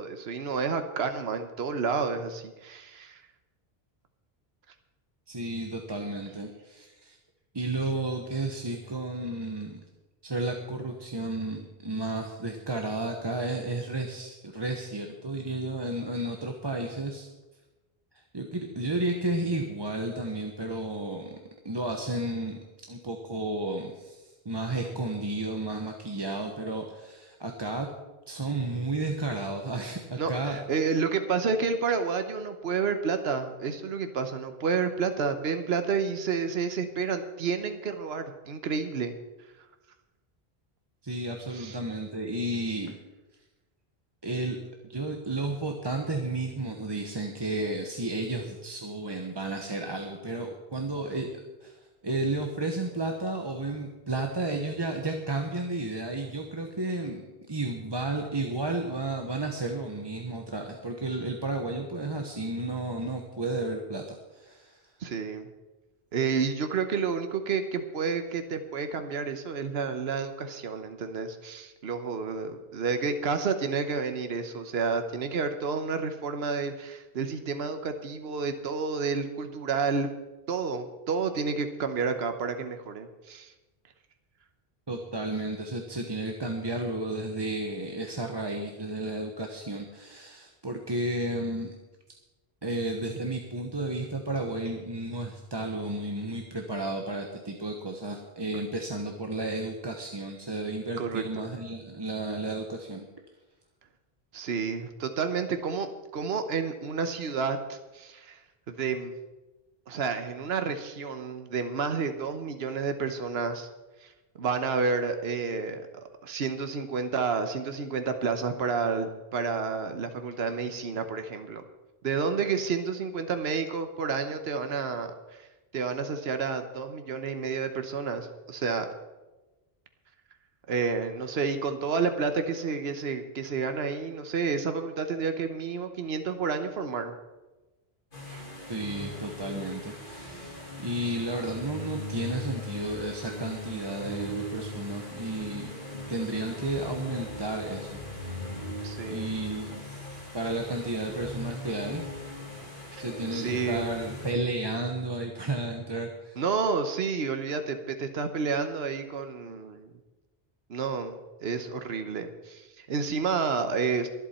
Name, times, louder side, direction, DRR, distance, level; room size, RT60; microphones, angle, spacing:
voice 1, 0.0-3.2 30.2-39.1 41.5-41.8 65.0-65.5 66.1-80.1 80.5-83.5 101.0-101.4 104.3-105.9 106.1-108.4 108.7-109.1 109.9-113.7 114.0-114.1 114.4-121.6 122.0-125.5 125.7-128.9 130.7-137.1 138.3-138.4 148.8-149.4 152.9-153.0 153.3-153.9 156.4-159.9 160.7-164.1, right 5 dB, 75° right, 8 dB, 1.2 m, -30 dB
voice 2, 5.3-7.2 7.5-9.8 10.2-17.3 18.1-21.4 21.6-27.9 28.3-30.6 41.0-43.0 44.2-44.6 44.9-51.3 51.6-51.8 52.0-64.8 84.9-91.7 92.6-103.1 138.7-145.7 146.1-148.6 149.1-152.1 153.0-156.4, right 2 dB, 25° right, 2 dB, 1.0 m, -32 dB
sound 1, 138.1-154.3, left 1 dB, 55° left, 2.5 m, -39 dB
23.0 x 8.1 x 4.3 m, 1.1 s
omnidirectional pair, 1.1 m